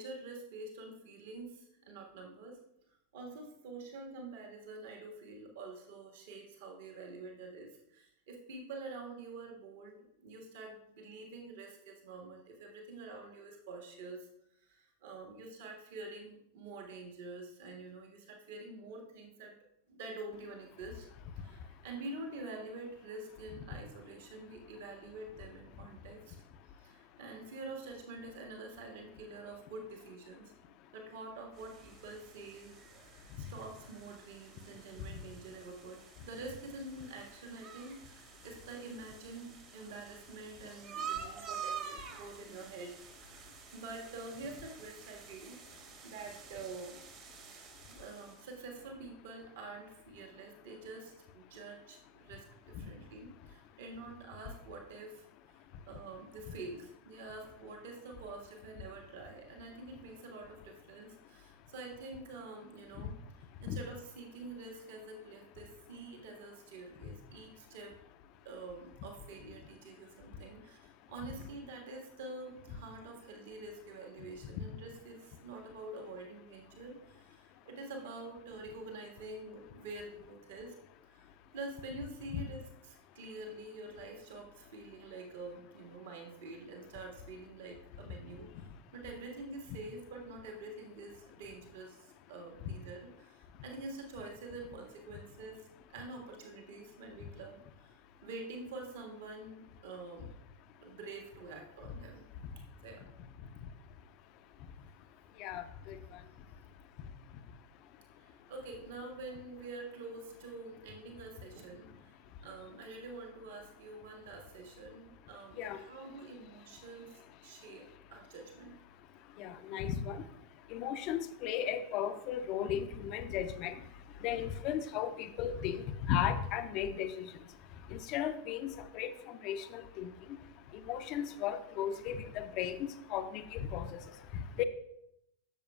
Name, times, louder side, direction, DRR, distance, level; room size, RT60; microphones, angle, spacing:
voice 1, 0.0-2.6 3.1-14.3 14.6-19.5 19.9-21.1 21.3-26.4 26.8-30.5 30.9-32.7 33.0-47.0 47.9-67.9 68.4-80.8 81.1-100.3 100.8-102.2 102.8-103.0 105.5-105.6 108.2-112.1 112.4-117.1 117.4-118.8, right 2 dB, 55° right, 1 dB, 1.6 m, -47 dB
sound 1, 31.5-48.5, right 7 dB, 40° right, 1.4 m, -48 dB
voice 2, 103.4-103.7 104.6-104.9 105.3-106.6 107.0-107.9 108.4-108.5 115.6-115.8 117.4-117.8 119.1-134.6, left 9 dB, 40° left, 10 dB, 0.6 m, -37 dB
12.5 x 6.9 x 2.3 m, 0.79 s
figure-of-eight pair, 90°, 0 cm